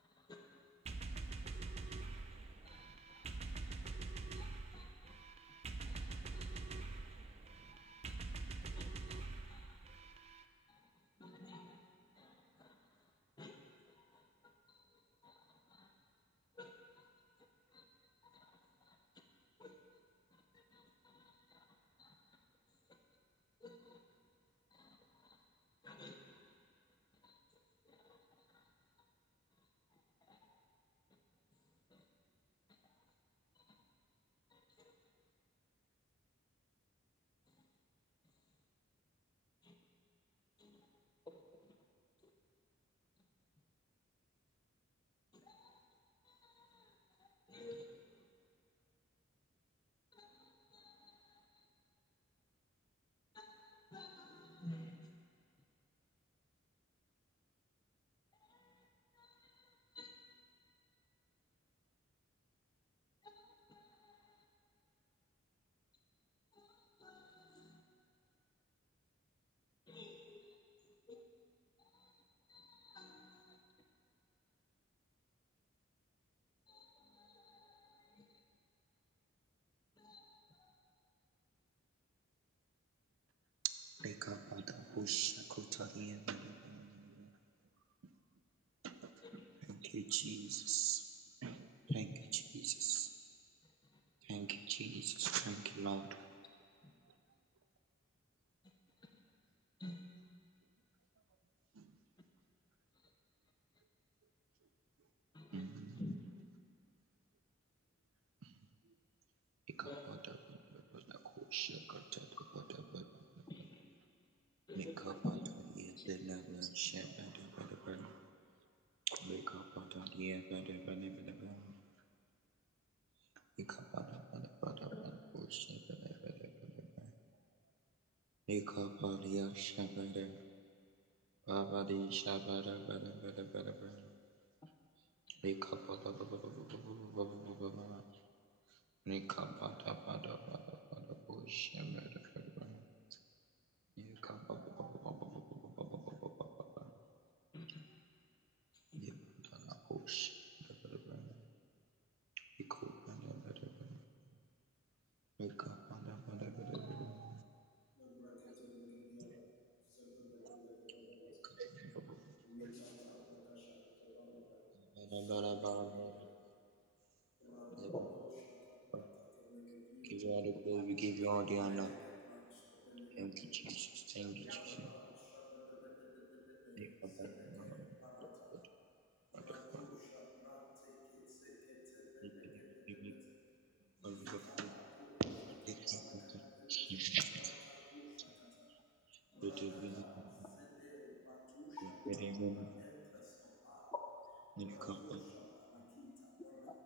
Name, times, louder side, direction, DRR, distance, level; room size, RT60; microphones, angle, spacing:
sound 1, 0.9-10.4, right 3 dB, 30° right, 0.5 m, -46 dB
voice 1, 5.8-6.8 8.1-8.2 8.8-9.2 9.5-9.6 11.2-11.8 12.2-12.3 12.6-12.7 13.4-13.6 15.2-15.4 15.8-15.9 16.6-16.7 17.7-17.8 19.6-19.7 20.7-21.2 22.0-22.1 23.6-24.0 24.7-24.9 25.2-25.4 25.8-26.2 27.2-27.3 28.1-28.2 30.3-30.4 31.9-32.0 39.6-39.7 40.6-40.8 41.3-41.4 45.5-45.7 46.6-46.8 47.5-47.8 50.1-50.4 50.7-51.1 53.3-53.6 53.9-55.1 58.5-58.6 59.2-59.3 60.0-60.1 63.2-63.3 63.7-64.2 67.0-67.7 69.9-70.4 71.1-71.2 72.0-72.1 72.5-73.6 76.7-77.9 80.0-80.4 89.2-89.4 96.8-96.9 99.8-100.0 105.3-105.7 106.0-106.2 109.9-110.0 113.5-113.8 114.7-115.0 115.2-115.3 116.0-116.1 124.9-125.1 147.5-147.9 148.9-149.2 167.9-168.0 184.0-184.4 189.3-189.4 194.6-194.7 196.7-196.8, left 1 dB, 20° left, 3 dB, 0.7 m, -52 dB
voice 2, 84.0-87.3 88.8-89.1 89.6-91.0 91.4-91.7 91.9-92.1 92.3-93.1 94.2-96.3 101.8-101.9 105.5-106.0 109.8-112.3 112.5-113.1 114.7-115.3 115.8-118.2 119.1-121.7 123.6-127.1 128.5-130.4 131.5-134.1 135.4-138.0 139.1-142.8 144.0-146.5 146.8-146.9 149.0-149.1 149.5-150.3 150.8-151.3 152.8-154.0 155.4-157.4 161.6-162.2 165.0-166.3 167.8-168.1 168.9-169.0 170.1-171.9 173.2-174.9 176.8-177.9 179.3-179.4 183.0-183.1 184.0-184.7 185.7-186.0 186.7-187.3 189.4-190.0 191.8-192.7 194.6-195.2, right 6 dB, 80° right, 10 dB, 0.5 m, -43 dB
voice 3, 158.0-159.5 159.9-161.4 162.4-164.6 165.1-166.3 167.4-170.1 171.5-173.6 174.3-178.6 179.3-183.3 183.6-183.7 184.1-188.7 189.3-193.9 194.6-196.8, left 1 dB, 75° left, -3 dB, 2.3 m, -56 dB
9.6 x 7.8 x 6.9 m, 2.3 s
head